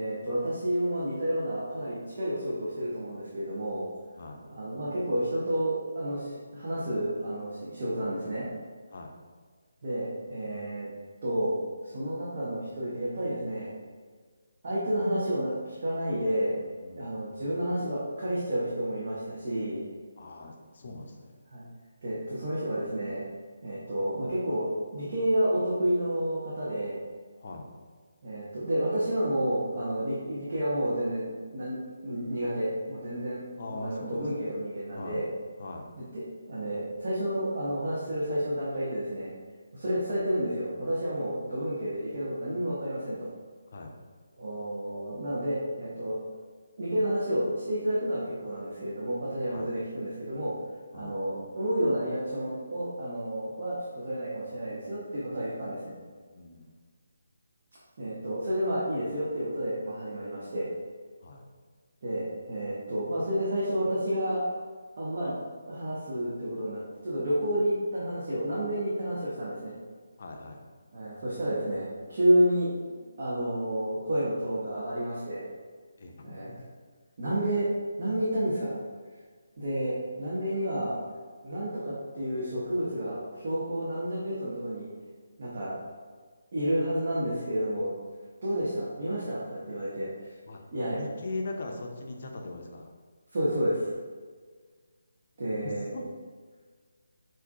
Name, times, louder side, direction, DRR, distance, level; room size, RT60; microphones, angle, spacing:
voice 1, 0.0-3.9 4.5-8.5 9.8-10.9 11.2-11.5 11.8-13.7 14.6-16.6 16.9-19.8 21.5-21.6 22.0-23.2 23.6-27.0 28.2-31.2 31.5-33.4 33.7-35.3 36.0-36.2 36.5-39.3 39.7-43.3 44.4-46.2 46.8-50.5 50.9-55.8 58.0-60.7 62.0-64.4 65.0-65.3 65.7-69.7 70.9-75.4 76.2-76.5 77.2-77.7 78.0-78.7 79.6-81.0 81.4-84.9 85.4-85.7 86.5-87.9 88.4-90.1 90.7-91.0 93.3-93.9 95.4-95.9, equal, 45° right, -8 dB, 0.9 m, -30 dB
voice 2, 16.8-17.1 20.2-21.3 27.4-27.7 33.6-34.6 34.9-35.2 35.6-35.9 43.7-43.9 49.5-49.7 50.9-51.1 55.9-56.7 61.2-61.4 70.2-70.6 76.0-76.6 90.5-90.6 91.0-92.9 95.6-96.0, left 2 dB, 45° left, 1 dB, 0.5 m, -40 dB
5.7 x 2.6 x 2.4 m, 1.6 s
figure-of-eight pair, 150°, 0 cm